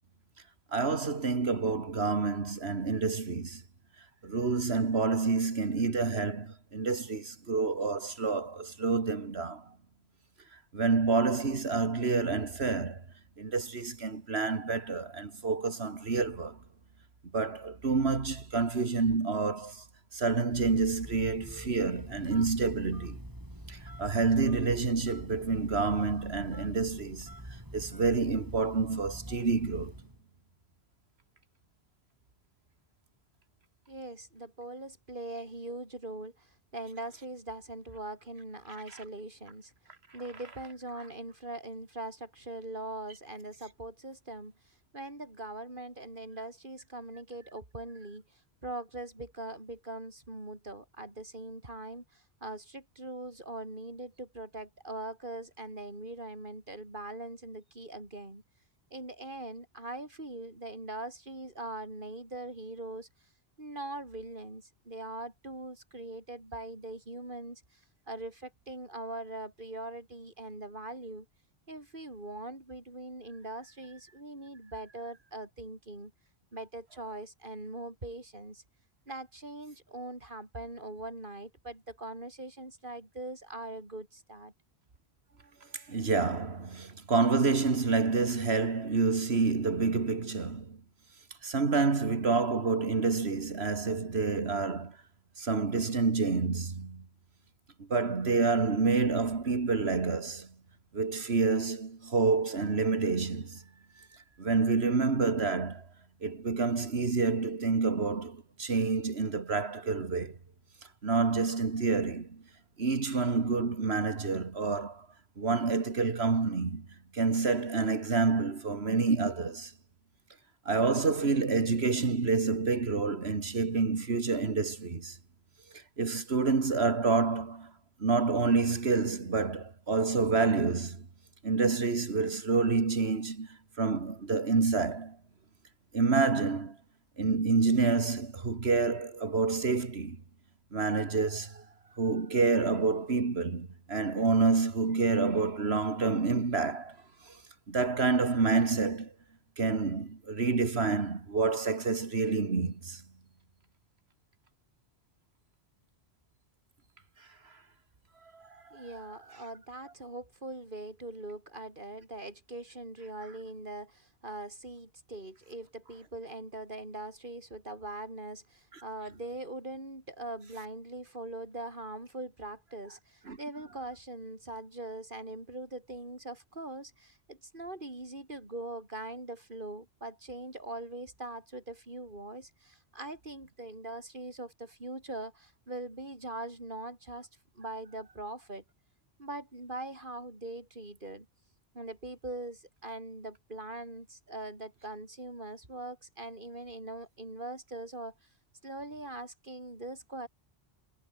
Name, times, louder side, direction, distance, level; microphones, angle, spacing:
voice 1, 0.7-3.6 4.2-9.6 10.7-13.0 13.4-16.6 17.3-19.8 20.1-23.2 23.7-27.3 27.7-29.9 85.7-90.8 91.4-94.9 95.4-97.0 97.9-100.5 100.9-103.6 104.4-105.8 106.2-110.4 111.0-112.4 112.8-115.1 115.4-116.9 117.1-119.7 120.7-125.2 126.0-127.7 128.0-131.1 131.4-133.5 133.8-135.2 135.9-136.8 137.2-140.2 140.7-141.6 142.0-147.0 147.7-149.1 149.6-153.0 158.3-158.4 173.3-173.4, right 4 dB, 80° right, 2.3 m, -28 dB
Telephone, 20.5-30.2, equal, 20° right, 6.4 m, -45 dB
voice 2, 33.9-39.7 40.1-58.4 58.9-63.1 63.6-67.8 68.1-71.2 71.7-76.1 76.5-78.6 79.1-84.5 158.7-187.3 187.5-188.6 189.2-191.3 191.7-198.1 198.6-200.3, right 2 dB, 55° right, 5.0 m, -42 dB
omnidirectional pair, 1.1 m